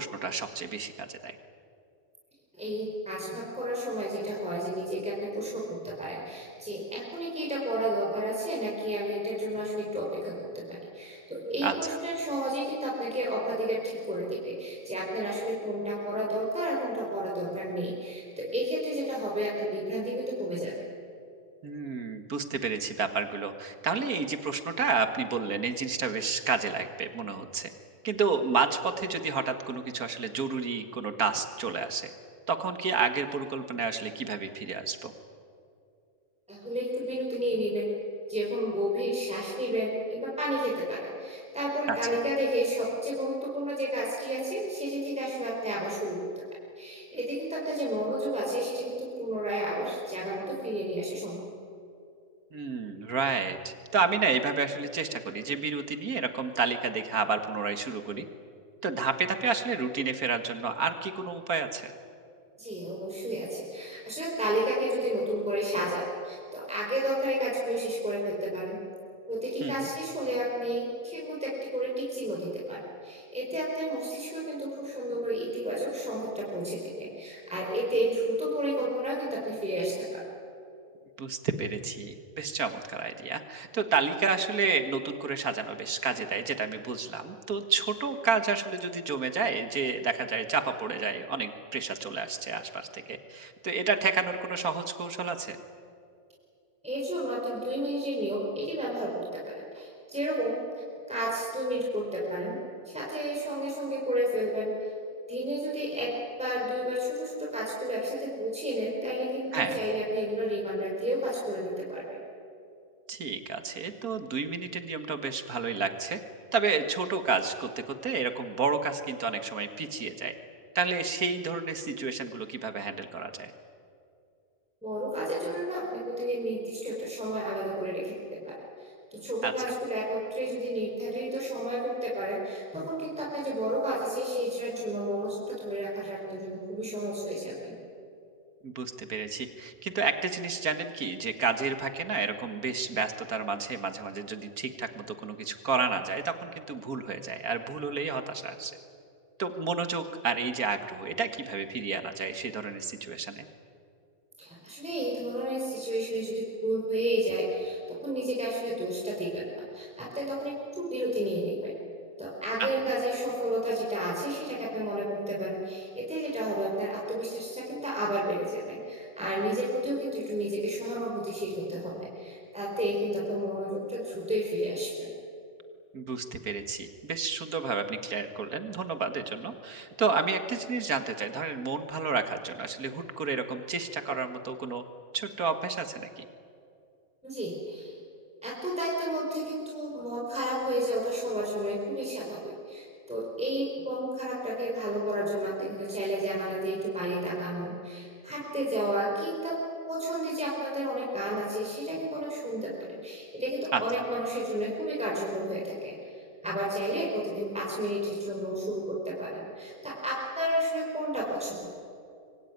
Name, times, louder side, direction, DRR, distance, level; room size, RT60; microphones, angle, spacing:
voice 1, 0.0-1.4 11.6-11.7 21.6-27.7 28.0-32.1 32.5-35.1 41.9-42.0 52.5-58.3 58.8-61.9 69.6-69.9 81.2-95.6 109.5-109.8 113.1-116.2 116.5-120.3 120.8-123.5 129.4-129.5 138.6-148.7 149.4-153.5 162.6-162.7 175.9-184.8 185.1-186.2 203.7-203.8, right 5 dB, 90° right, 8 dB, 2.2 m, -30 dB
voice 2, 2.5-20.9 36.5-37.9 38.3-46.2 46.8-51.4 62.6-68.8 69.3-80.2 96.8-100.6 101.1-102.6 102.8-104.7 105.3-112.2 124.8-128.1 128.4-137.8 154.4-161.7 162.2-175.1 187.2-188.0 188.4-199.6 199.9-206.0 206.4-211.8, equal, 5° right, -3 dB, 4.9 m, -31 dB
25.5 x 23.5 x 9.5 m, 2.4 s
omnidirectional pair, 1.5 m